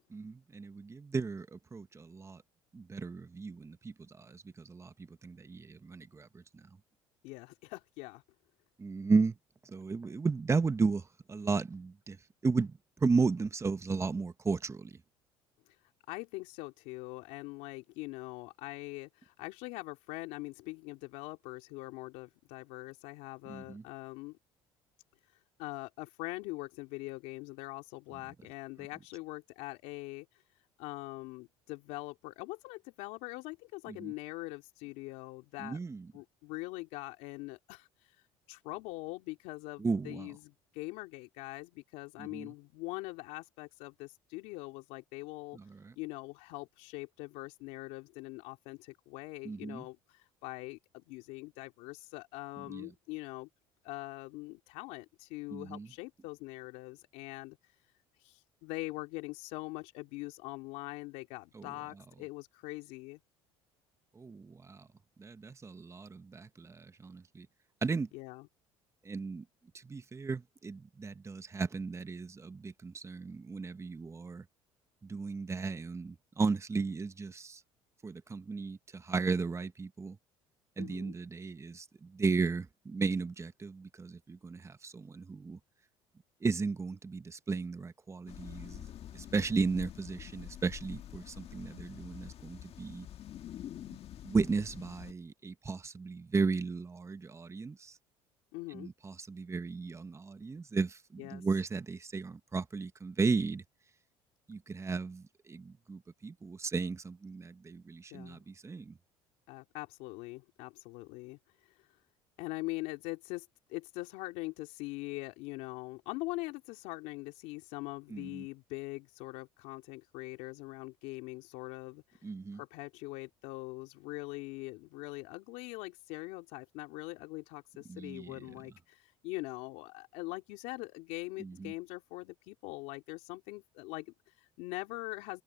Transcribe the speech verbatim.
Mhm, and it would give their approach a lot better review in the people's eyes because a lot of people think that E A are money grabbers now. Yeah, yeah, yeah. Hmm So it, w- it would that would do a, a lot diff. It would promote themselves a lot more culturally. I think so too. And like, you know, I actually have a friend. I mean, speaking of developers who are more div- diverse, I have a Hmm um uh, a friend who works in video games and they're also Oh, black that's and they actually privileged. worked at a um developer. It wasn't a developer. It was I think it was like a Hmm narrative studio that Mm. r- really got in trouble because of Oh wow. these Gamergate guys because I mean Hmm one of the aspects of this studio was like they will All right. you know help shape diverse narratives in an authentic way you Mm-hmm. know by uh, using diverse uh, um Yeah. you know um talent to help Mm-hmm. shape those narratives and he- they were getting so much abuse online they got Oh doxxed wow. it was crazy Oh wow. That that's a lot of backlash, honestly. I didn't yeah and to be fair, it that does happen. That is a big concern whenever you are doing that and honestly it's just for the company to hire the right people at the end hmm of the day is their main objective because if you're going to have someone who isn't going to be displaying the right qualities especially in their position especially for something that they're doing that's going to be witnessed by a possibly very large audience hmm and possibly very young audience if the yes words that they say aren't properly conveyed you could have a group of people saying something that they really should yeah not be saying. uh, absolutely absolutely. And I mean, it's it's just it's disheartening to see, you know, on the one hand, it's disheartening to see some of Mm-hmm. the big sort of content creators around gaming sort of Mm-hmm. perpetuate those really, really ugly like stereotypes and that really ugly toxicity when Yeah. like, you know, uh, like you said, uh, game Mm-hmm. games are for the people. Like there's something that, like never has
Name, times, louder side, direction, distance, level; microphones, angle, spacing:
voice 1, 0.1-2.4 2.7-6.7 8.8-9.4 9.6-12.2 12.4-15.0 23.5-23.8 33.9-34.1 35.6-36.1 39.8-40.3 42.2-42.5 45.5-45.9 49.4-49.8 52.6-52.9 55.5-55.9 61.5-61.7 64.1-64.9 65.2-67.5 67.8-68.1 69.0-69.4 69.7-74.4 75.0-77.6 78.0-80.2 80.8-85.6 86.4-88.9 89.1-93.1 93.9-94.0 94.2-98.0 98.7-103.6 104.5-109.0 118.1-118.5 122.2-122.6 127.9-128.3 131.4-131.7, right 4 dB, 25° right, 1.2 m, -35 dB
voice 2, 7.2-8.2 16.1-24.4 25.6-30.3 30.8-35.8 36.1-38.2 38.5-45.6 46.0-53.5 53.8-57.6 58.2-63.2 68.1-68.5 80.8-81.1 98.5-98.9 101.2-101.4 108.1-108.4 109.5-111.4 112.4-122.2 122.5-135.4, left 22 dB, 75° left, 3.0 m, -43 dB
sound 1, 88.3-95.1, left 11 dB, 55° left, 1.5 m, -47 dB
supercardioid pair, 75°, 12 cm